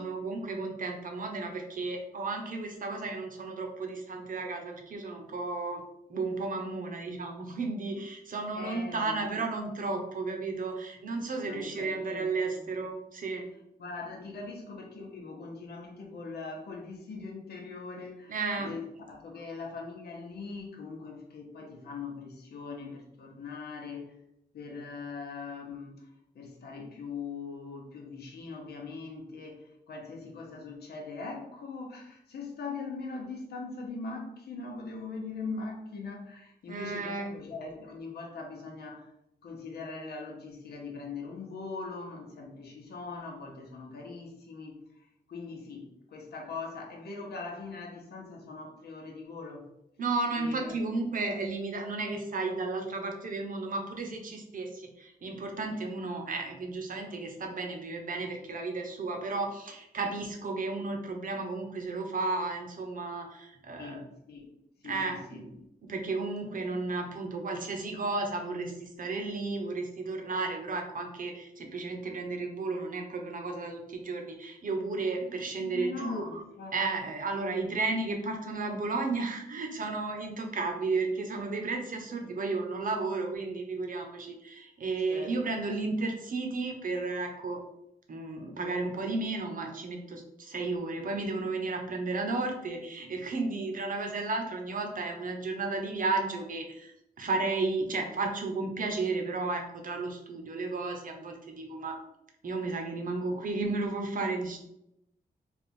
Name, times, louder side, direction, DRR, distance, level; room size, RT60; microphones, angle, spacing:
voice 1, 0.0-5.8 6.1-13.4 18.3-18.8 36.7-37.3 50.0-64.0 64.8-65.4 65.9-76.4 76.7-87.6 88.1-102.0 102.4-104.6, right 3 dB, 55° right, 3 dB, 0.8 m, -33 dB
voice 2, 8.5-9.3 11.5-12.3 12.5-12.7 13.8-24.1 24.5-26.1 26.3-39.1 39.4-49.7 50.4-50.8 63.8-64.5 64.8-65.4 75.2-76.8 85.1-85.3, left 4 dB, 85° left, 1 dB, 0.9 m, -41 dB
3.4 x 2.4 x 4.2 m, 0.81 s
cardioid pair, 95°, 16 cm